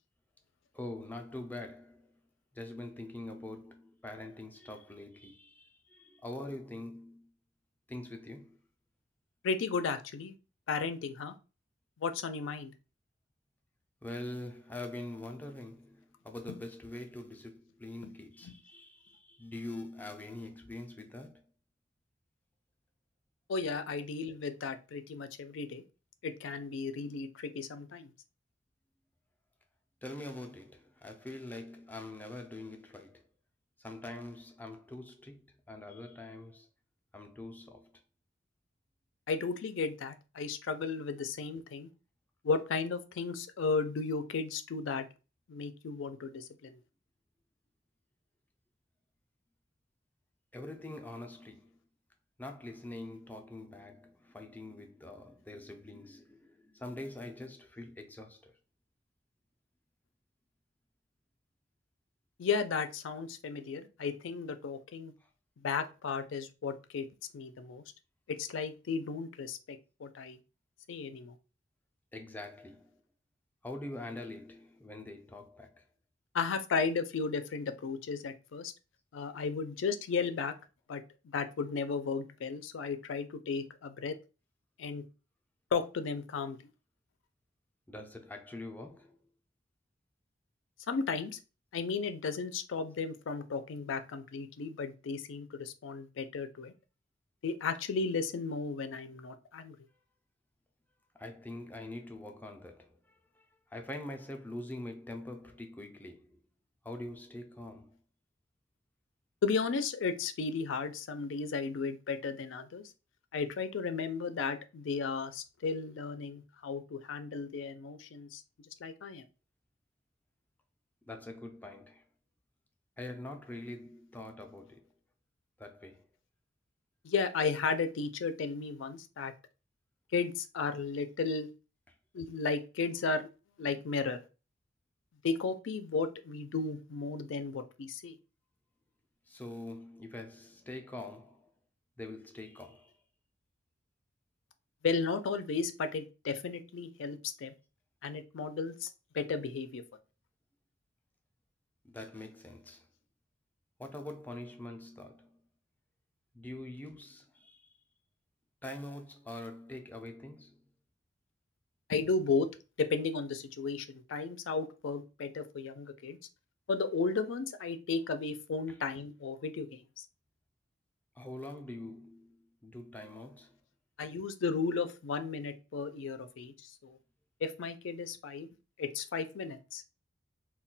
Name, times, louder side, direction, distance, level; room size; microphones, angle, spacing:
voice 1, 0.7-2.1 2.5-7.3 7.9-8.6 14.0-21.4 30.0-33.3 33.8-36.7 37.1-38.0 50.5-51.8 52.4-58.5 65.2-65.3 72.1-73.0 73.6-75.9 87.9-89.2 101.1-106.4 106.8-108.0 121.0-122.0 123.0-124.9 125.6-126.1 131.9-132.0 139.3-141.5 142.0-142.9 151.9-152.9 153.8-155.4 156.3-157.7 158.6-160.6 168.7-168.8 171.2-173.6, left 1 dB, 10° left, 0.3 m, -44 dB
voice 2, 9.4-10.3 10.7-11.3 12.0-12.7 18.4-18.5 23.5-25.8 26.2-28.1 39.3-41.9 42.4-45.1 45.5-46.8 62.4-65.1 65.6-67.1 67.3-67.8 68.3-70.4 70.9-71.4 76.3-78.7 79.1-80.5 80.9-84.2 84.8-85.0 85.7-86.6 90.9-91.4 91.7-96.7 97.4-99.8 109.4-112.8 113.3-118.4 118.8-119.2 127.0-129.3 130.1-131.5 132.1-133.3 133.6-134.2 135.2-138.1 144.8-147.5 148.0-148.9 149.1-149.8 161.9-162.5 162.8-166.2 166.7-170.0 174.0-177.0 177.4-178.5 178.8-179.8, left 4 dB, 85° left, 0.4 m, -34 dB
2.2 x 2.2 x 3.8 m
head